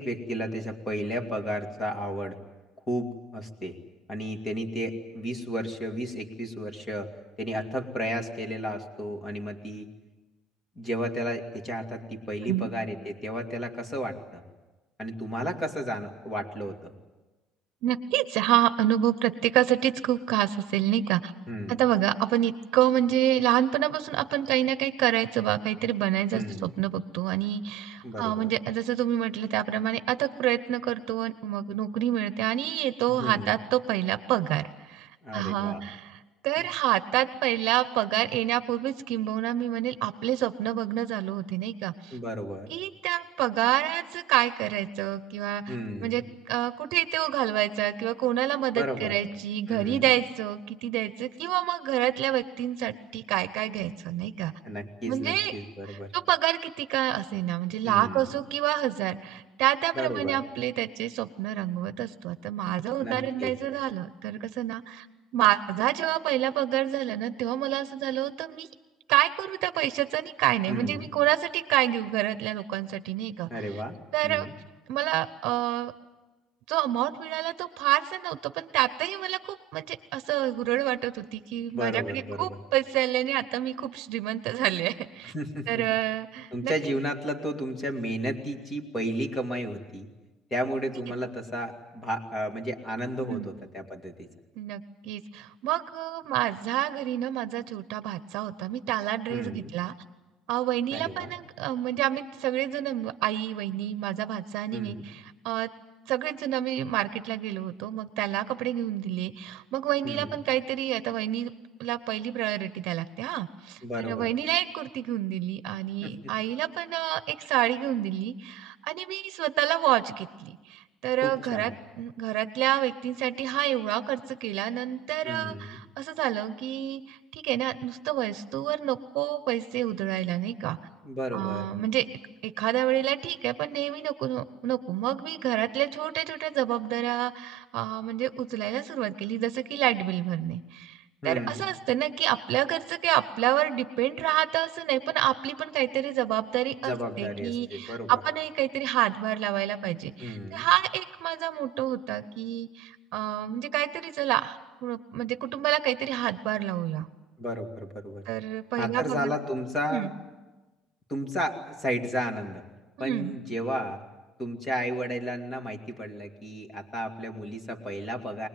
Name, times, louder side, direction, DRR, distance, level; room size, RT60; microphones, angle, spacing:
voice 1, 0.0-2.4 2.9-3.8 4.1-7.1 7.4-9.9 10.8-14.4 15.0-16.9 21.5-21.8 26.3-26.7 28.0-28.5 33.1-33.6 35.2-35.8 42.1-42.7 45.7-46.2 48.7-49.1 49.7-50.1 54.6-56.1 57.8-58.3 60.0-60.4 63.0-63.5 70.7-71.1 73.5-74.0 74.2-74.5 81.7-82.6 85.3-85.8 86.5-90.1 90.5-94.3 99.3-99.7 100.9-101.3 104.7-105.1 110.0-110.4 113.8-114.3 116.0-116.1 121.2-121.8 125.2-125.8 131.0-131.7 141.2-141.6 146.8-148.2 150.2-150.7 157.4-158.2 158.8-160.1 161.1-162.6 163.0-164.0 164.4-168.5, equal, 15° left, 5 dB, 2.3 m, -33 dB
voice 2, 17.8-21.3 21.7-36.2 36.4-42.2 42.7-45.8 46.0-54.5 55.1-55.5 55.8-65.1 65.3-68.7 69.1-73.8 74.1-74.5 74.9-75.9 76.7-85.3 85.7-86.7 93.2-93.5 94.6-99.9 100.5-105.7 106.1-111.5 111.8-121.7 122.0-130.8 131.3-132.1 132.4-157.1 158.3-159.4 159.9-160.1 163.0-163.4, right 13 dB, 65° right, 13 dB, 0.8 m, -28 dB
24.0 x 20.0 x 9.2 m, 1.1 s
cardioid pair, 170°, 0 cm